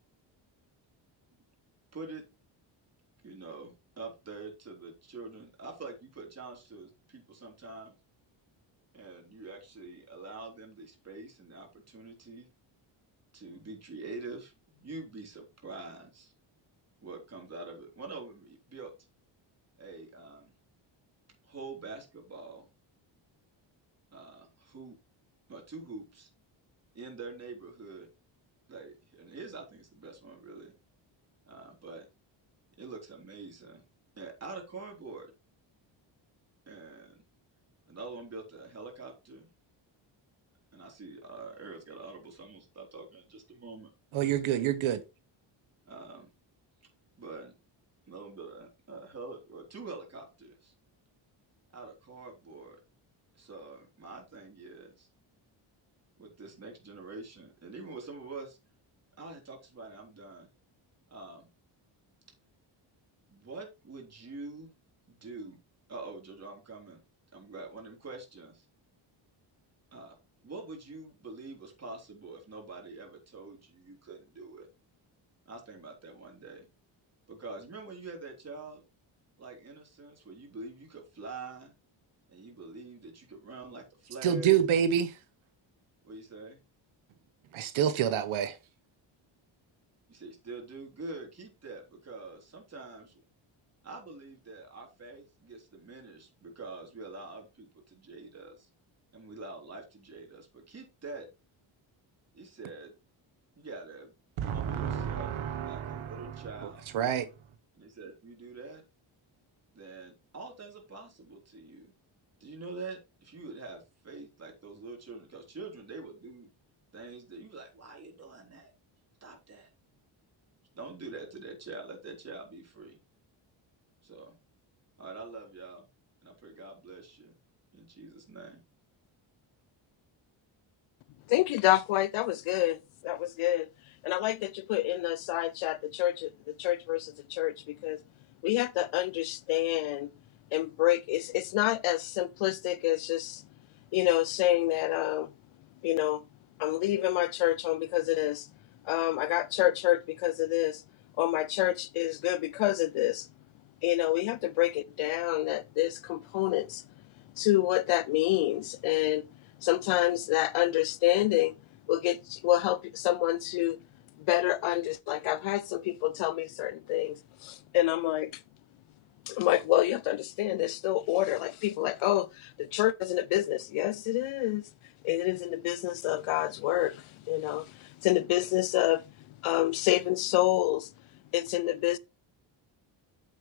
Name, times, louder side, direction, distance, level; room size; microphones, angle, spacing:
voice 1, 1.9-2.2 3.2-8.0 8.9-12.5 13.3-16.3 17.0-18.9 19.8-20.5 21.4-22.7 24.1-25.0 25.5-26.3 26.9-28.1 28.7-30.7 31.5-32.1 32.8-33.8 34.2-35.3 36.7-37.2 37.9-39.5 40.7-43.9 45.9-46.3 47.2-47.5 48.1-50.7 51.7-52.8 53.3-55.1 56.2-58.6 59.2-60.5 61.1-61.5 63.3-64.7 65.1-65.6 65.9-67.0 67.3-68.7 69.9-70.2 70.4-74.7 75.5-76.7 77.3-78.8 79.4-81.7 82.3-84.6 86.0-86.6 90.1-93.2 93.8-98.7 99.1-101.3 102.3-102.9 103.6-104.1 104.5-105.3 105.6-106.9 107.7-108.8 109.7-111.9 112.4-116.5 116.9-118.7 119.2-119.7 120.7-123.0 124.0-124.4 125.0-125.9 126.2-127.4 127.7-128.6, right 3 dB, 30° right, 3.7 m, -45 dB
voice 2, 44.1-45.0 84.2-85.2 87.5-88.6 104.4-107.3, right 9 dB, 80° right, 1.1 m, -28 dB
voice 3, 131.3-132.8 133.0-133.7 134.0-138.0 138.4-140.1 140.5-143.4 143.9-145.3 145.8-146.2 146.6-148.5 148.9-150.8 151.2-153.3 153.8-156.8 157.4-159.2 159.6-161.5 161.9-163.8 164.2-168.3 169.3-174.6 175.0-179.0 179.4-180.9 181.3-182.0, left 15 dB, 85° left, 0.7 m, -27 dB
8.5 x 7.4 x 3.1 m
cardioid pair, 125°, 48 cm